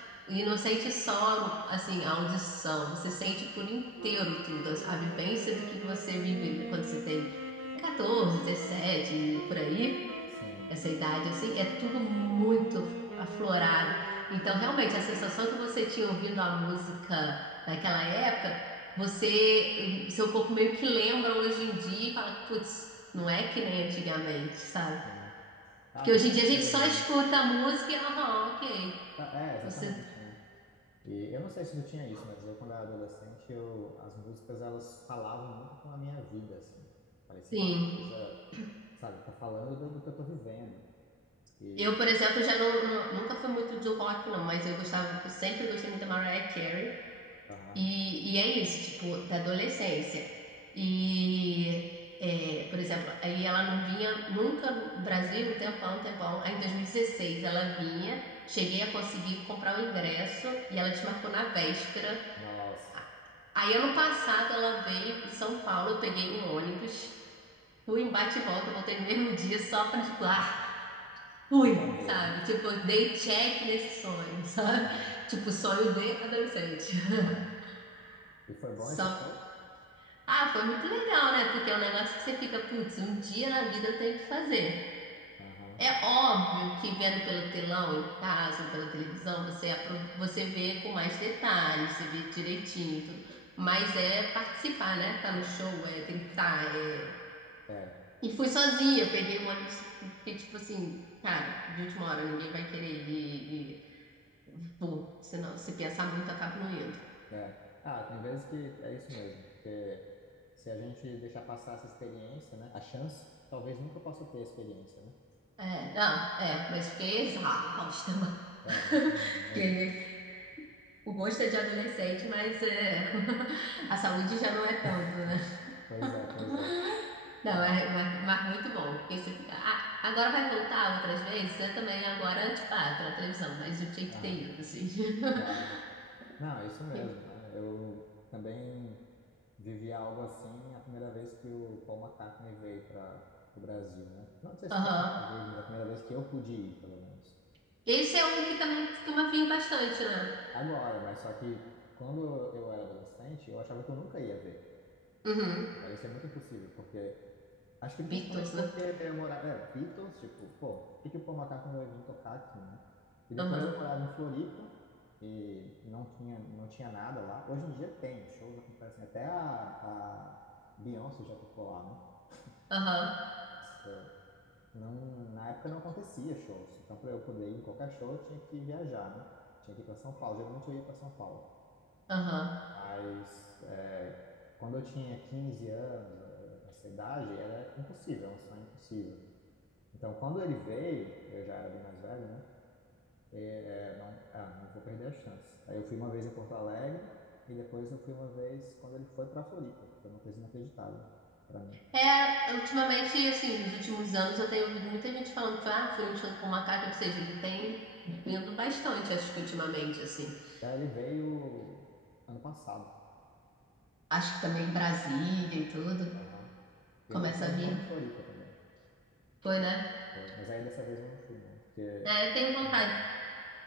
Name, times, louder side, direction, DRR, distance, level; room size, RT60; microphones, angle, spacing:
voice 1, 0.3-7.5 7.8-10.0 10.7-12.9 13.2-17.3 17.7-18.6 19.0-22.8 23.1-25.0 26.0-28.9 29.6-29.9 32.2-32.3 37.5-38.0 38.5-38.7 41.8-46.9 47.7-50.2 50.7-51.8 52.2-58.2 58.5-62.2 63.5-67.1 67.9-70.9 71.5-78.2 79.0-79.1 80.1-84.8 85.8-97.1 98.2-101.0 101.2-103.7 104.5-107.0 115.6-118.3 118.7-120.5 121.1-125.6 126.0-126.2 126.5-127.0 127.4-135.8 136.9-137.1 144.7-145.1 147.9-150.3 155.2-155.7 158.0-158.7 163.4-163.7 172.7-173.1 182.1-182.5 201.9-207.8 208.0-210.6 214.1-216.1 217.1-217.8 219.4-219.8 222.0-222.9, right 1 dB, 20° right, 0 dB, 0.8 m, -32 dB
sound 1, 4.0-15.8, right 1 dB, 65° right, 0.8 m, -42 dB
voice 2, 10.4-10.7 25.0-25.3 25.6-26.2 26.5-27.0 29.2-30.4 31.0-36.9 37.3-38.4 39.0-40.9 41.6-42.0 47.5-47.8 62.4-63.1 71.8-72.3 74.9-75.1 77.2-77.5 78.5-79.4 85.4-85.8 97.7-98.0 107.3-110.0 110.6-113.2 113.5-115.2 118.6-119.7 124.8-125.4 125.6-126.7 127.5-127.8 134.1-134.5 135.4-135.8 136.4-138.0 138.3-139.0 139.6-143.2 143.5-147.3 150.5-151.7 152.0-154.6 155.7-157.2 157.8-162.8 163.3-164.7 165.2-170.4 170.8-172.0 172.3-172.5 173.6-174.1 174.7-179.3 179.6-181.4 182.7-184.2 184.6-189.2 189.9-192.5 193.3-197.1 197.5-201.1 201.5-201.8 210.6-211.9 212.3-212.9 216.1-216.5 217.1-218.6 220.1-222.1 222.6-222.9, left 2 dB, 35° left, 0 dB, 0.4 m, -42 dB
21.5 x 7.2 x 2.4 m, 2.6 s
head